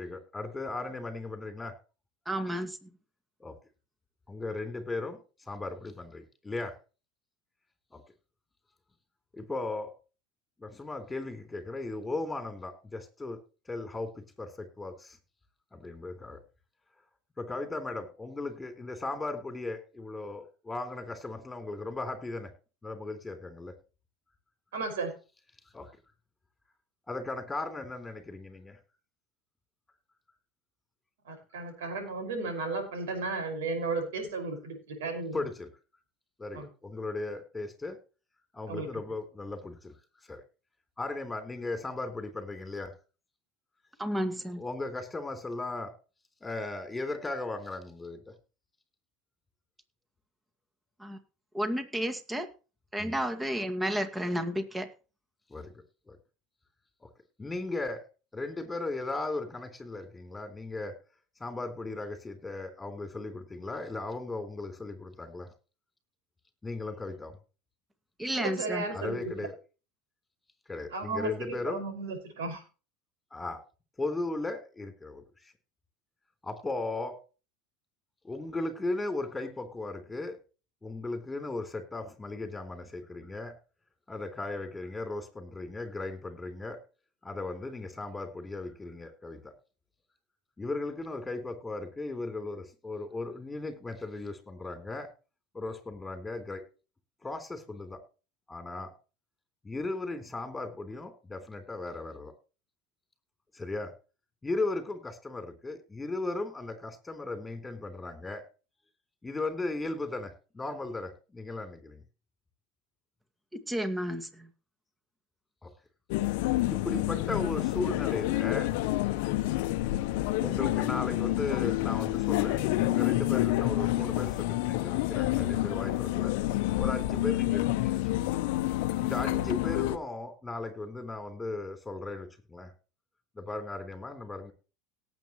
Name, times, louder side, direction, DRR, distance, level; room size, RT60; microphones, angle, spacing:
voice 1, 0.0-1.7 3.4-3.6 4.3-6.8 7.9-8.0 9.3-9.9 10.6-13.4 13.7-15.2 15.7-16.4 17.4-22.5 22.8-23.7 25.7-25.9 27.1-28.8 35.3-35.7 36.4-38.0 38.5-39.9 40.2-40.4 41.0-42.9 44.6-45.9 46.4-48.3 53.0-53.2 55.5-55.7 56.1-56.2 57.0-57.1 57.4-58.1 58.3-61.0 61.4-65.5 66.6-67.4 68.9-69.5 70.7-71.8 73.3-73.6 74.0-75.5 76.4-77.2 78.2-80.4 80.8-83.5 84.1-86.8 87.2-89.5 90.6-95.1 95.5-96.6 97.2-98.0 98.5-98.9 99.6-102.3 103.5-103.9 104.4-108.5 109.2-112.0 115.6-115.7 116.7-118.7 120.4-126.3 126.8-128.2 129.0-132.7 133.4-134.5, left 2 dB, 10° left, 6 dB, 3.7 m, -37 dB
voice 2, 2.3-2.9 44.0-44.6 51.0-51.2 51.5-52.5 52.9-54.9 68.2-68.8 113.7-114.5, equal, 10° right, 8 dB, 2.0 m, -32 dB
voice 3, 24.7-25.1 31.3-35.5 36.5-36.7 38.7-38.9 68.4-69.5 70.9-72.6, right 3 dB, 80° right, 5 dB, 5.6 m, -34 dB
sound 1, 116.1-130.0, left 17 dB, 70° left, 0.8 m, -28 dB
18.0 x 7.9 x 3.1 m, 0.33 s
hypercardioid pair, 90°, 0 cm